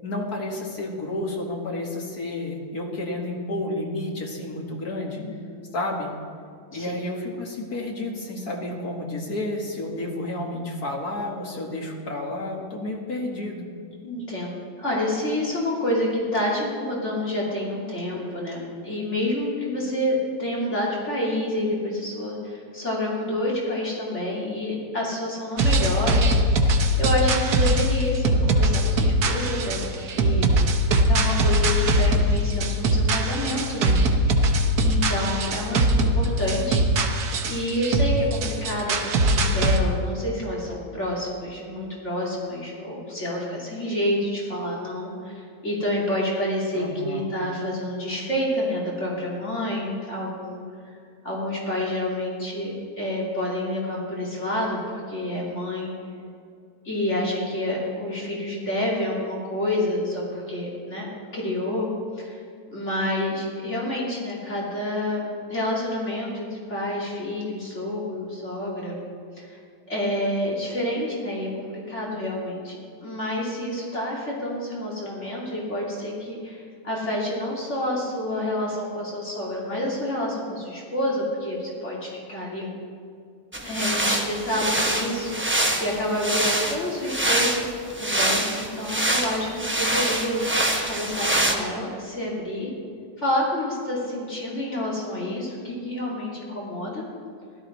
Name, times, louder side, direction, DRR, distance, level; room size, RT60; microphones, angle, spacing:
voice 1, 0.0-5.2 5.7-6.1 6.7-13.7 46.7-47.3, left 1 dB, 75° left, -1 dB, 2.5 m, -31 dB
voice 2, 5.2-5.6 6.7-6.9 14.0-26.2 26.6-30.5 31.1-34.0 34.8-36.9 37.5-50.6 51.2-55.9 56.8-61.1 61.3-61.9 62.2-62.4 62.7-69.0 69.4-69.6 69.9-82.7 83.6-87.7 88.0-90.6 90.9-92.7 93.2-97.0, left 1 dB, 50° left, -5 dB, 2.9 m, -28 dB
sound 1, 25.6-39.8, right 1 dB, 85° right, 1.6 m, -21 dB
sound 2, 83.5-91.6, right 1 dB, 10° right, 0.7 m, -25 dB
16.0 x 12.0 x 4.1 m, 2.4 s
omnidirectional pair, 1.6 m